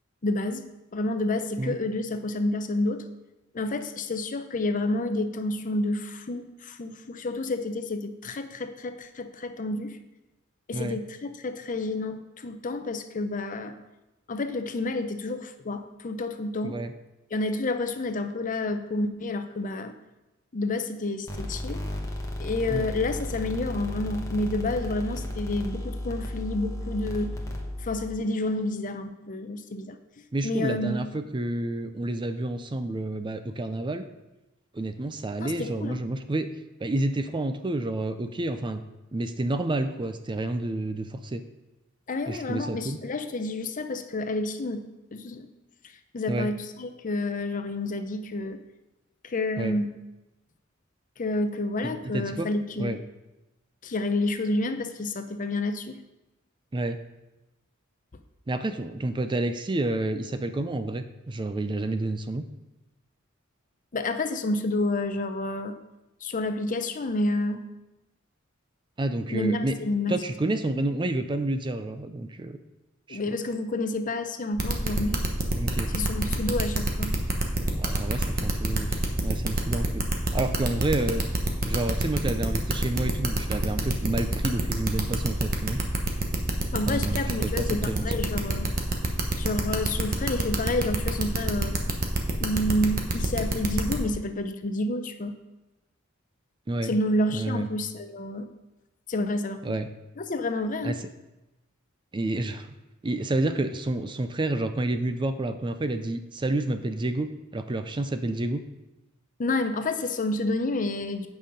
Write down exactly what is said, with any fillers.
De base, vraiment de base, c'est que Mmh. eux deux, ça concerne personne d'autre. Mais en fait, je t'assure qu'il y a vraiment eu des tensions de fou, fou, fou. Surtout cet été, c'était très, très, très, très, très tendu. Et c'était Ouais. très, très, très gênant tout le temps parce que, bah, en fait, le climat, il était toujours froid, tout le temps, tout le temps. Ouais. Et on avait toute l'impression d'être un peu là, euh, paumé, alors que, bah, de base, c'était c'était chill. Et Mmh. euh, là, ça s'améliore, hein, vraiment. Mais de base, vraiment, c'était des- beaucoup de conflits, beaucoup de. Enfin, ça faisait des journées bizarres, un peu. C'était bizarre. Mais je Mais trouve la euh, dernière fois que on les a vus ensemble euh, bah, au carnaval, honnêtement, ça non, allait. c'était Genre, moi, je, cool. moi, je trouvais, bah, ils étaient froids entre eux, genre, euh, ok, enfin, mais c'était normal, quoi. C'était rien de, de forcé. Ah, mais Et oui, je trouvais vraiment. ça Mais cool. là, je te dis juste ça parce que Alexis nous, nous a parlé de tout Ouais, ça et que, genre, il nous a dit que, que, ouais. que, que voilà, Et et t'as dit qu'il quoi? fallait qu'il Ouais, qu'il règle les choses lui-même parce qu'il se sentait pas bien là-dessus. ouais. Mais après, ton, ton pote Alexis, euh, il s'appelle comment en vrai? Genre, il a jamais donné son nom. Bah, après, c'est son pseudo, euh, genre, euh, sur l'application, mais euh, Ah, donc, il aime euh, bien rester mais toi, tu anonymatisé. connais son vrai nom? Moi, il veut pas me le dire, genre, donc, euh, je sais Mais pas. parce que vous connaissez pas assez encore, ouais, mais Ok. c'est son pseudo à chaque fois. Ouais, en vrai, ça me fait un peu. Ouais, ça me saoule un peu. Alors qu'en vrai, euh, genre, tu sais, moi, je l'avais invité chez moi et tout, donc je l'avais un peu mal pris de plus d'une bonne façon, en fait, tu vois. En vrai, je Enfin, capte, je mais tu trouvais vois, pas ça c'est pas terrible, pareil, genre. euh, Genre, euh, son frère, il fait pareil. Genre, tu vois, son frère, euh, il, il s'est appelé Digo, mais il s'appelle pas du tout Digo, tu vois. C'est Ouais, le nom de leur ouais, chien en ouais. plus. euh, genre, euh, c'est vrai, ça va. Ouais. Non, c'est vraiment vrai, Ah, hein. c'est- et genre, et ça veut dire que son, son frère, genre, quand il est venu te voir pour la première fois, il a dit salut, je m'appelle Diego, alors que leur chien s'appelle Diego. Non, en fait, c'est son pseudonyme et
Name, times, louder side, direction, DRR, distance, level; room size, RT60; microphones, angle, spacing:
voice 1, 0.2-0.7 0.9-3.1 3.5-10.0 10.7-13.7 14.3-16.8 17.3-19.9 20.5-21.9 22.4-27.3 27.8-30.0 30.4-31.0 35.4-36.0 42.1-44.8 45.1-45.5 46.1-48.6 49.2-50.0 51.2-53.0 53.8-56.0 63.9-65.7 66.2-67.7 69.3-70.2 73.1-75.3 75.9-77.1 86.7-88.7 89.4-91.8 92.4-95.4 96.8-98.5 99.1-99.7 100.2-101.0 109.4-111.3, left 2 dB, 40° left, 9 dB, 0.6 m, -29 dB
sound 1, 21.3-28.1, left 1 dB, 15° left, 1.2 m, -34 dB
voice 2, 30.3-34.0 34.7-36.5 36.8-38.8 39.1-41.4 42.3-43.0 46.3-46.5 49.6-49.8 51.8-52.5 52.8-53.0 56.7-57.0 58.5-62.4 69.0-69.8 70.1-72.6 73.1-73.4 75.6-75.9 77.7-80.1 80.3-81.3 81.7-85.8 86.9-88.0 96.7-96.9 97.3-97.7 99.6-99.9 100.8-101.0 102.1-102.7 103.0-108.6, right 2 dB, 25° right, 9 dB, 0.4 m, -29 dB
sound 2, 74.6-94.0, right 2 dB, 45° right, 1.1 m, -26 dB
8.9 x 5.6 x 5.2 m, 0.98 s
head